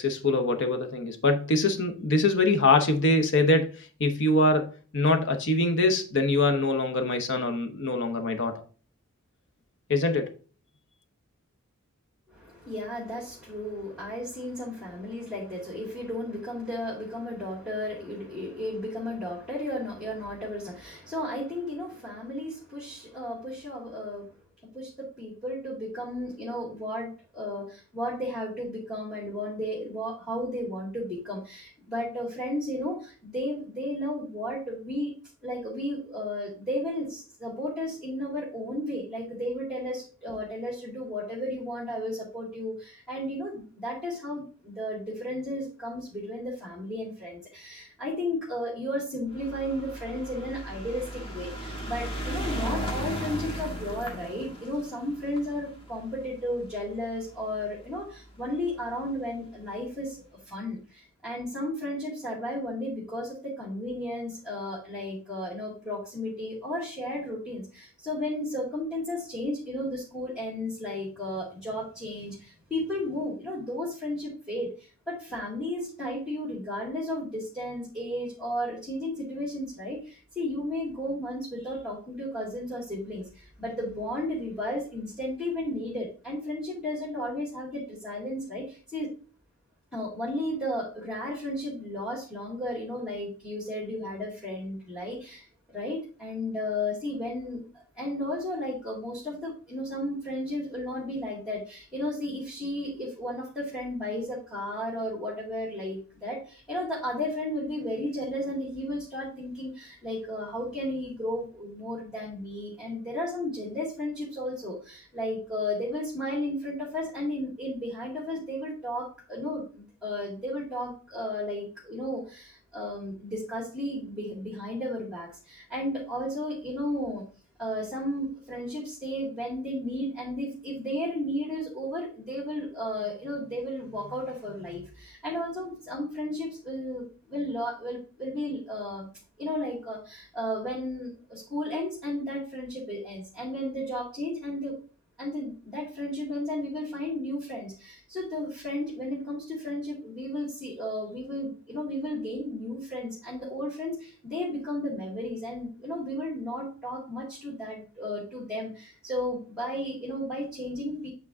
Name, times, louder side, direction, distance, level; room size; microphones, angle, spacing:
voice 1, 0.0-8.6 9.9-10.3, left 2 dB, 60° left, 1.0 m, -24 dB
voice 2, 12.3-24.3 24.7-35.1 35.4-60.2 60.5-89.1 89.9-97.6 98.0-127.3 127.6-139.1 139.4-144.8 145.2-161.1, left 1 dB, ahead, 2.0 m, -34 dB
sound 1, 49.3-57.8 58.6-58.7 58.9-59.0 59.2-59.3, equal, 20° left, 1.5 m, -36 dB
8.5 x 3.8 x 3.6 m
head